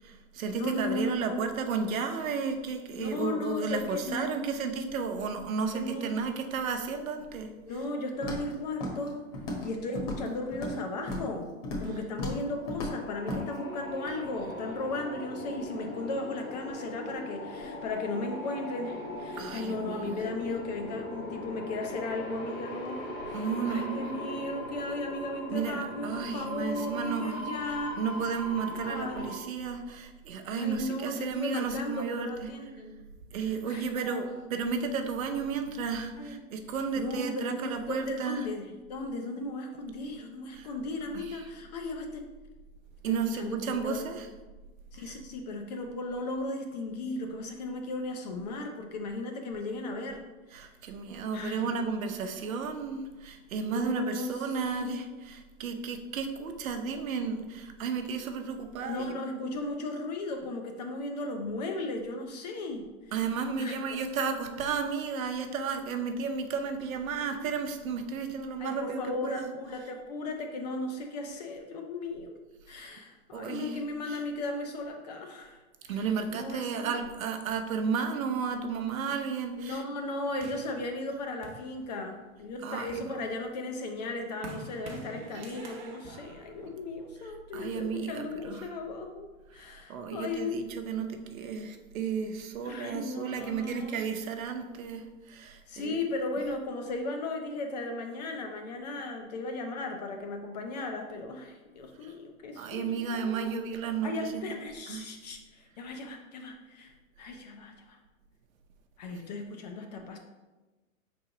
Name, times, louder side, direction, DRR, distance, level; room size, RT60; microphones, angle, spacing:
voice 1, 0.0-7.5 19.3-20.2 23.3-24.1 25.5-27.4 28.0-32.5 33.3-38.5 40.5-40.7 41.1-41.4 43.0-44.3 44.9-45.2 50.5-59.1 63.1-69.4 72.7-73.0 73.3-73.8 74.1-74.2 75.9-79.8 82.6-83.2 87.5-88.7 89.5-89.6 89.9-96.0 102.0-102.1 102.6-104.5 104.9-105.1 109.1-109.2, right 5 dB, 75° right, 5 dB, 0.8 m, -33 dB
voice 2, 0.6-1.5 3.0-4.5 5.7-6.1 7.7-9.3 9.6-11.5 11.8-23.0 23.3-28.0 28.8-29.3 30.5-33.0 33.4-34.3 36.2-36.4 37.0-42.3 43.1-44.1 44.9-50.2 51.3-52.0 52.3-52.6 53.7-54.3 54.7-54.9 58.8-62.9 63.6-63.8 68.6-72.4 72.7-75.6 75.8-76.0 76.3-76.9 79.6-90.6 92.6-94.0 95.7-103.5 104.0-106.9 107.2-108.0 109.0-110.2, left 2 dB, 35° left, 4 dB, 0.4 m, -36 dB
Walk footsteps, 8.2-8.5 8.8-9.1 9.3-9.7 10.0-10.8 11.1-11.3 11.6-11.9 12.2-12.4 12.7-12.9 13.3-13.4, left 2 dB, 60° left, 1.4 m, -34 dB
sound 1, 12.4-29.4, left 1 dB, 80° left, 1.3 m, -40 dB
sound 2, 80.4-82.2 82.7-87.3, right 2 dB, 35° right, 0.8 m, -47 dB
4.7 x 3.9 x 2.9 m, 1.2 s
hypercardioid pair, 135°, 41 cm